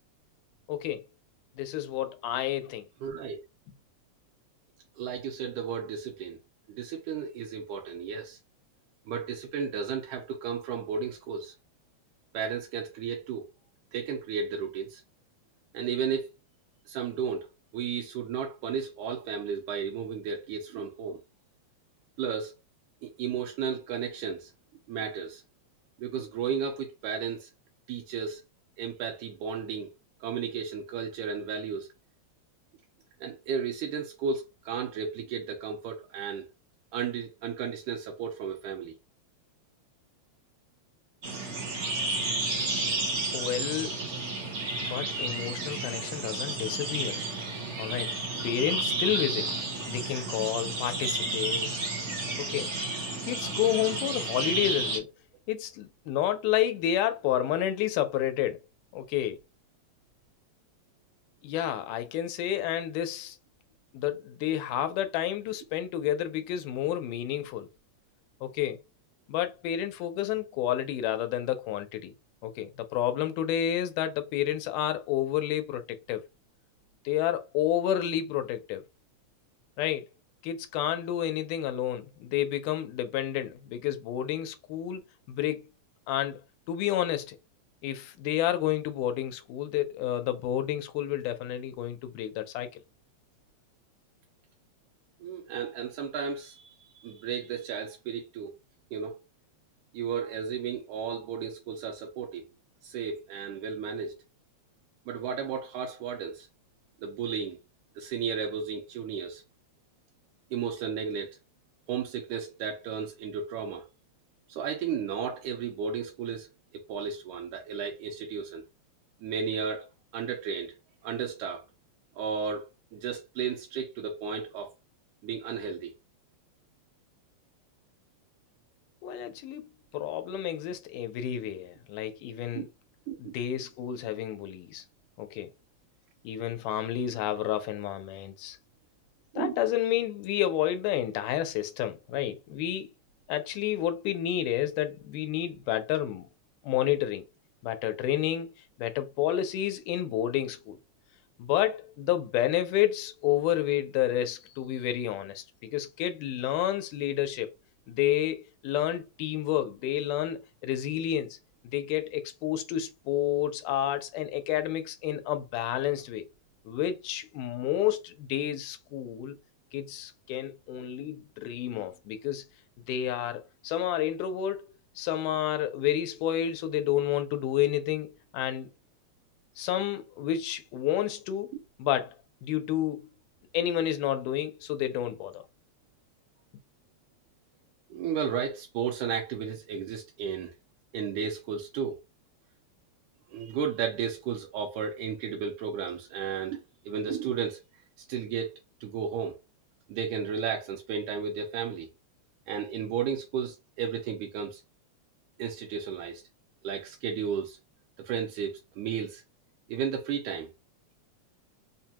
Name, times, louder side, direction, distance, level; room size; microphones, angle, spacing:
voice 1, 0.7-1.0 1.6-2.9 43.3-44.0 44.9-47.2 47.8-48.1 48.4-49.5 49.9-51.7 52.4-52.7 53.2-55.1 55.5-58.6 58.9-59.4 61.4-63.4 63.9-67.7 68.4-68.8 69.3-72.1 72.4-76.2 77.1-78.8 79.8-80.1 80.4-85.7 86.1-86.4 86.7-87.4 87.8-92.8 129.0-132.7 133.2-134.8 135.2-135.5 136.2-138.6 139.4-142.9 143.3-146.3 146.6-147.3 147.6-148.5 148.8-150.8 151.4-157.5 157.9-161.4 161.7-166.3 166.7-169.4 169.7-172.4 172.9-178.7 179.6-181.5 181.8-182.2 182.4-183.1 183.5-185.4, left 11 dB, 90° left, 2.2 m, -30 dB
voice 2, 3.0-3.4 5.0-6.4 6.7-8.4 9.1-11.5 12.3-13.5 13.9-15.0 15.7-16.3 16.9-17.5 17.7-21.2 22.2-22.5 23.0-24.5 24.9-25.4 26.0-27.5 27.9-28.4 28.8-29.9 30.2-31.9 33.2-36.5 36.9-38.9 95.2-98.5 98.9-99.2 99.9-102.5 102.8-104.2 105.1-106.5 107.0-107.6 108.0-109.4 110.5-111.4 111.9-113.8 114.5-116.5 116.7-118.6 119.2-119.9 120.1-120.7 121.0-121.6 122.2-122.6 122.9-124.7 125.2-125.9 132.5-132.7 133.1-133.3 139.3-139.6 187.9-190.5 190.9-192.0 193.3-197.6 198.1-199.4 199.9-201.9 202.5-204.6 205.4-206.2 206.6-207.6 208.1-209.2 209.7-210.5, right 7 dB, 80° right, 2.2 m, -33 dB
sound 1, 41.2-55.0, right 2 dB, 60° right, 0.9 m, -32 dB
5.2 x 2.2 x 2.8 m
omnidirectional pair, 3.5 m